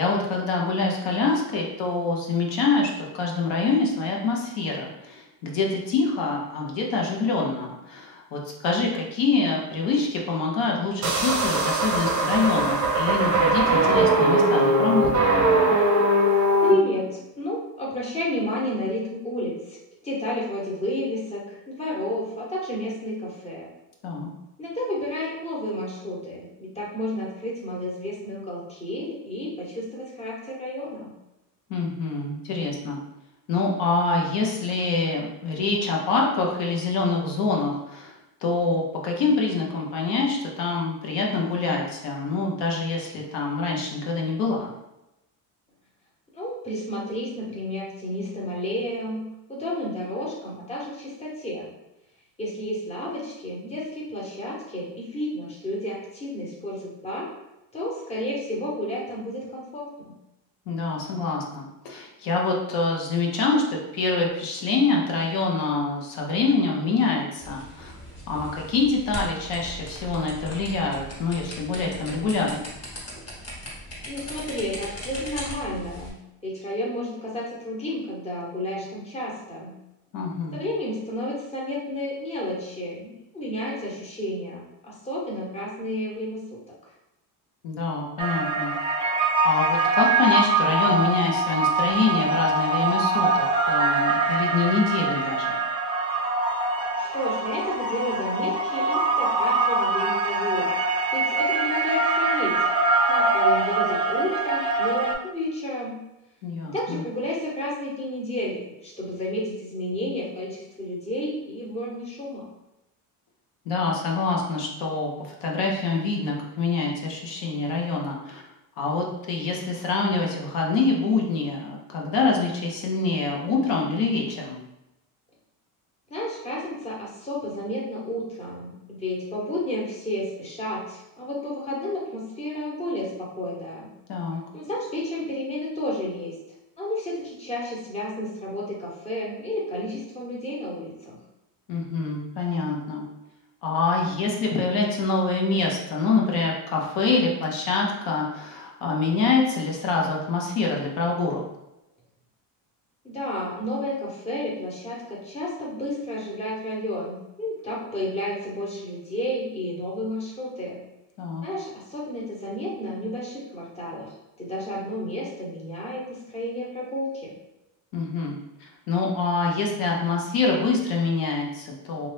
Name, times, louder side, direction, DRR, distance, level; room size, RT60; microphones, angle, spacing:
voice 1, 0.0-15.2 24.0-24.3 31.7-33.0 33.5-38.1 38.4-44.7 60.7-67.9 68.3-72.7 80.1-80.6 87.6-88.8 89.4-95.5 106.4-107.0 113.7-115.1 115.4-118.4 118.8-124.6 134.1-134.4 141.7-143.0 143.6-151.4 161.2-161.5 167.9-172.1, left 4 dB, 75° left, -1 dB, 0.8 m, -25 dB
sound 1, 11.0-16.7, right 1 dB, 45° right, 0.7 m, -20 dB
voice 2, 16.6-19.8 20.0-23.7 24.6-31.1 46.3-49.2 49.5-51.7 52.4-57.3 57.7-60.1 74.1-76.2 76.4-79.7 80.5-86.4 86.7-86.8 97.0-100.7 101.1-102.7 103.0-105.9 106.7-112.5 126.1-133.9 134.5-136.4 136.8-141.2 153.0-160.8 161.4-164.1 164.4-167.4, left 1 dB, 15° left, -4 dB, 0.8 m, -31 dB
sound 2, 67.4-76.1, equal, 35° left, 1.2 m, -39 dB
sound 3, 88.2-105.1, right 3 dB, 15° right, 0.4 m, -23 dB
2.7 x 2.4 x 3.3 m, 0.92 s
cardioid pair, 120°, 43 cm